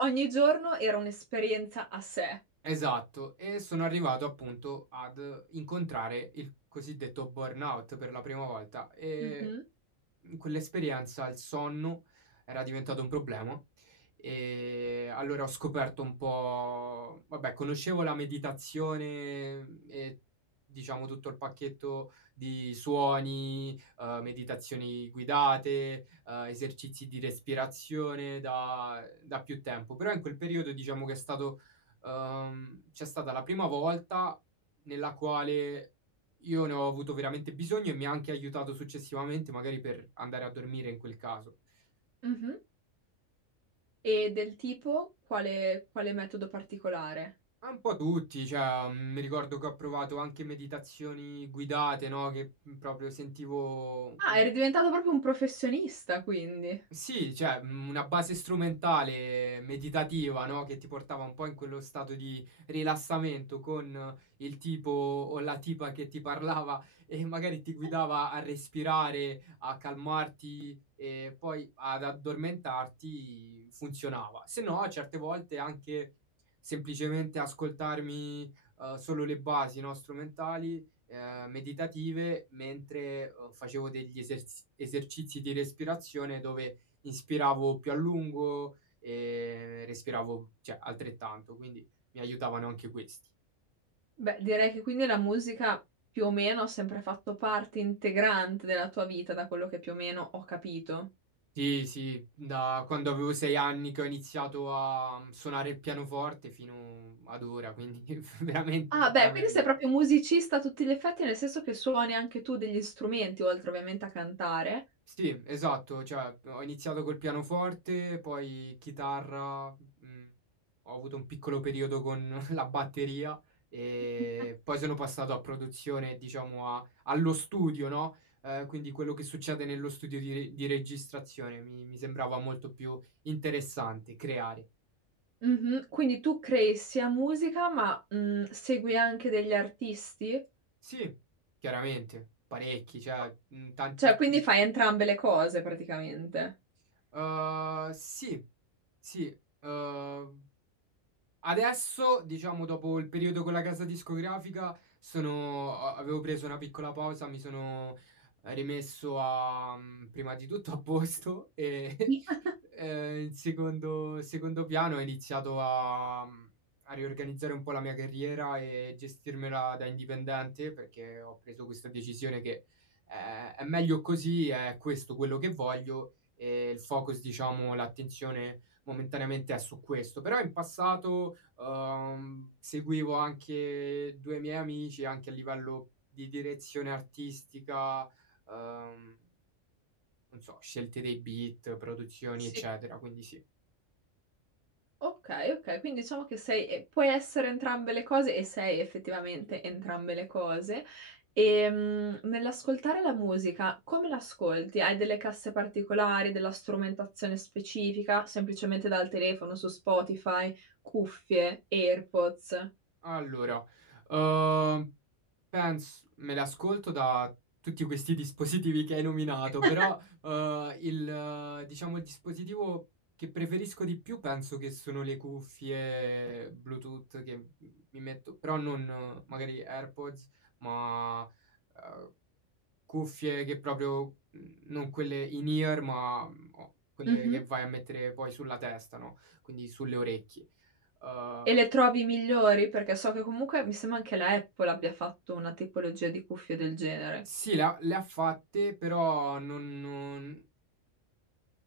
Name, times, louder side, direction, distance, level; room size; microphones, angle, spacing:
voice 1, 0.0-2.4 9.2-9.6 42.2-42.6 44.0-47.3 54.2-56.8 94.2-95.8 96.2-101.1 108.9-114.8 135.4-140.4 144.0-146.5 162.1-162.2 192.4-192.5 195.0-210.7 210.9-212.7 219.6-219.9 237.1-237.4 241.5-247.2, right 3 dB, 80° right, 1.2 m, -30 dB
voice 2, 2.6-9.5 10.2-12.0 12.5-13.6 13.9-14.0 14.2-20.1 20.7-26.0 26.3-31.5 32.0-34.3 34.9-35.9 36.4-41.5 47.6-54.4 56.9-64.1 64.4-76.1 76.6-78.5 78.8-80.8 81.1-84.4 84.8-86.7 87.0-88.7 89.0-91.8 92.1-93.2 101.6-108.9 109.2-109.6 115.2-119.7 120.0-120.3 120.9-123.4 123.7-128.1 128.4-133.0 133.2-134.6 140.8-141.1 141.6-142.2 142.5-144.1 147.1-148.4 149.0-149.3 149.6-150.4 151.4-154.7 155.0-162.1 162.7-166.5 166.9-172.6 173.1-176.0 176.4-178.5 178.9-181.3 181.6-185.8 186.1-188.1 188.5-189.1 190.4-193.4 213.0-214.9 215.5-217.3 217.6-220.0 220.2-222.8 223.2-228.2 228.4-230.2 230.6-231.2 231.8-232.1 232.9-234.1 234.3-236.7 237.0-240.4 241.0-241.5 247.2-250.4, right 3 dB, 60° right, 1.5 m, -35 dB
3.7 x 2.9 x 3.2 m
omnidirectional pair, 1.4 m